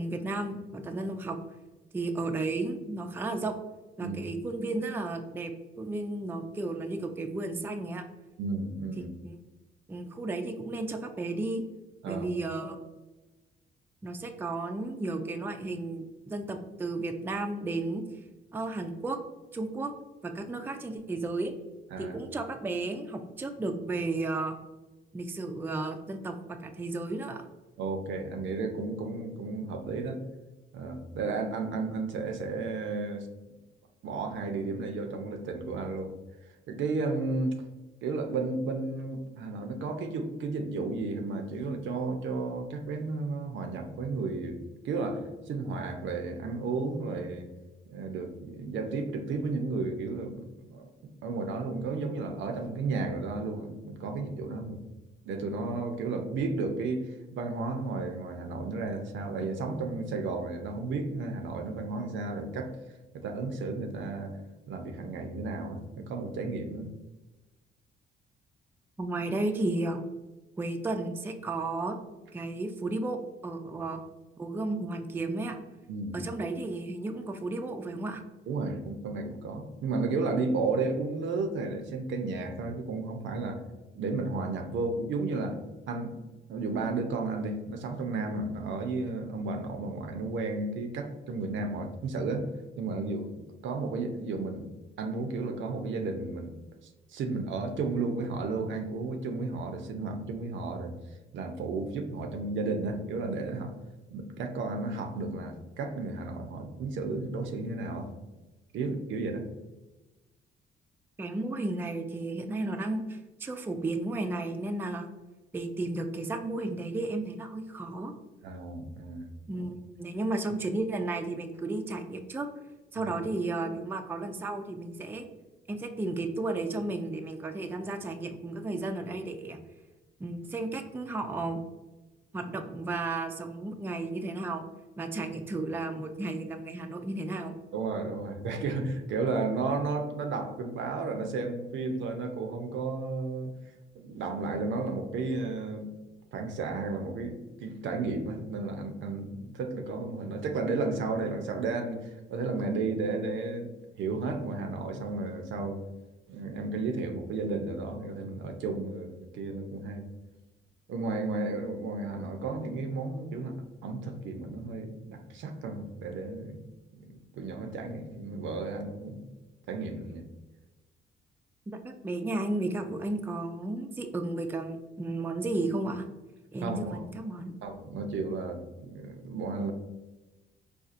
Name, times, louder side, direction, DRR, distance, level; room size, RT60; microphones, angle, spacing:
voice 1, 0.0-1.4 1.9-3.5 4.0-5.5 5.8-8.0 9.2-9.4 9.9-11.6 12.1-12.8 14.0-18.0 18.5-19.2 19.5-19.9 20.2-21.5 22.1-24.6 25.1-27.4 69.0-70.0 70.6-72.0 72.3-74.0 74.4-75.6 76.1-78.2 111.2-115.1 115.5-118.1 119.5-122.5 122.9-125.3 125.7-129.6 130.2-131.6 132.3-134.7 135.0-137.6 171.7-176.1 176.5-177.5, right 2 dB, 10° right, 5 dB, 0.3 m, -33 dB
voice 2, 8.4-9.1 12.0-12.2 21.9-22.2 27.8-30.2 30.7-33.3 34.0-36.1 36.7-37.6 38.0-44.6 44.8-47.5 47.9-54.8 55.3-62.7 63.1-64.4 64.7-66.9 75.9-76.2 78.5-83.6 83.9-85.6 85.9-86.2 86.5-92.5 92.8-94.7 95.0-96.6 97.1-101.0 101.3-103.7 104.1-108.1 108.7-109.5 118.4-119.3 119.5-119.7 122.9-123.1 137.7-143.5 144.0-145.9 146.3-153.7 154.0-155.8 156.3-160.0 160.9-166.6 166.9-169.2 169.7-170.3 176.6-177.0 177.6-179.7, right 3 dB, 75° right, 5 dB, 0.5 m, -33 dB
4.2 x 2.4 x 2.4 m, 1.1 s
cardioid pair, 90°, 20 cm